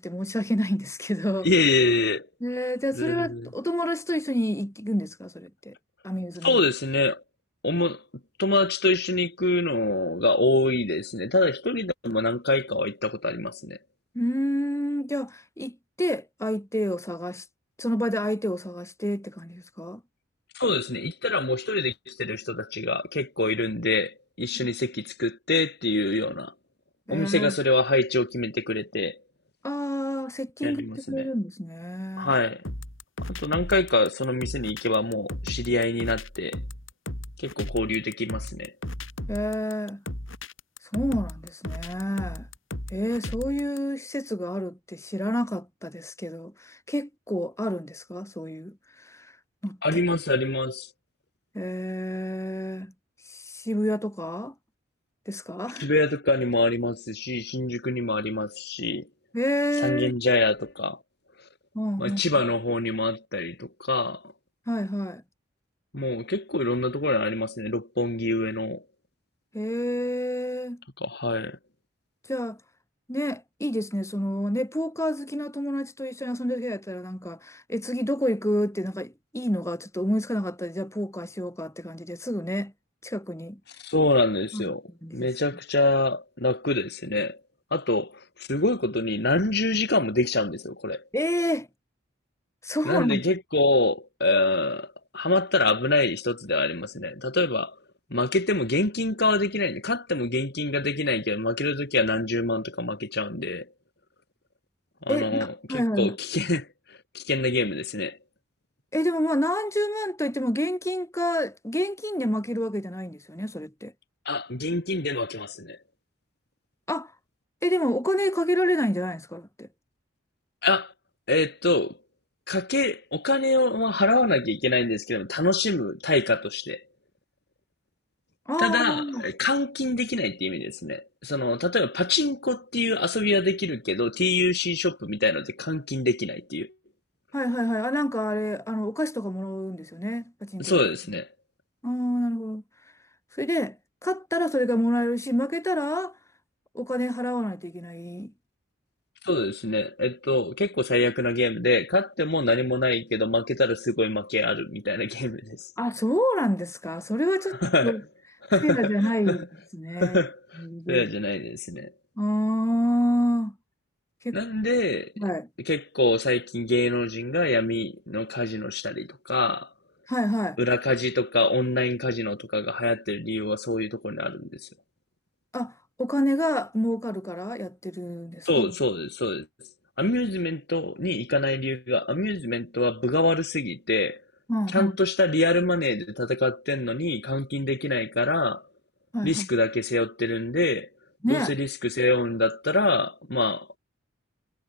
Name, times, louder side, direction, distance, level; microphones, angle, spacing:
voice 1, 0.0-1.5 2.4-5.7 6.0-6.6 14.1-17.4 17.8-20.0 27.1-27.6 29.6-32.3 39.3-40.0 40.9-42.5 42.9-48.8 49.0-49.3 49.6-50.0 51.5-52.9 53.3-54.5 55.3-55.9 59.3-60.1 61.7-62.2 64.7-65.2 69.5-70.8 72.3-72.6 73.1-82.7 83.0-83.6 84.5-84.7 85.0-85.3 91.1-91.7 92.6-93.2 105.1-106.2 108.9-113.9 116.9-117.1 117.6-119.7 128.5-129.2 137.3-140.8 141.8-142.6 143.3-143.8 144.0-146.2 146.7-148.3 155.8-158.0 158.5-159.4 159.7-160.2 160.6-161.1 162.2-163.5 164.2-164.4 165.2-165.5 170.1-170.6 175.5-175.7 176.0-178.7 184.5-184.9 189.1-189.5 191.2-191.6, equal, 15° left, 5.6 m, -28 dB
voice 2, 1.4-2.3 2.9-3.5 6.4-7.2 7.6-8.0 8.4-13.8 20.5-26.5 27.1-29.2 30.6-31.3 32.2-32.6 33.3-36.6 37.4-38.7 49.8-50.9 55.8-59.1 59.8-61.0 62.0-64.3 65.9-68.8 71.0-71.6 83.8-84.8 85.1-87.4 87.7-91.0 92.9-97.8 98.1-103.7 105.0-108.2 114.3-115.8 120.6-120.9 121.3-122.0 122.5-126.8 128.6-136.7 140.6-141.3 149.2-155.7 157.6-158.0 158.5-159.4 160.0-161.9 164.3-165.1 165.7-169.7 170.6-174.7 178.5-179.5 180.0-184.2 184.7-188.6 189.2-190.9 191.3-193.7, left 2 dB, 50° left, 3.5 m, -25 dB
sound 1, 32.6-43.8, left 1 dB, 75° left, 6.6 m, -35 dB
head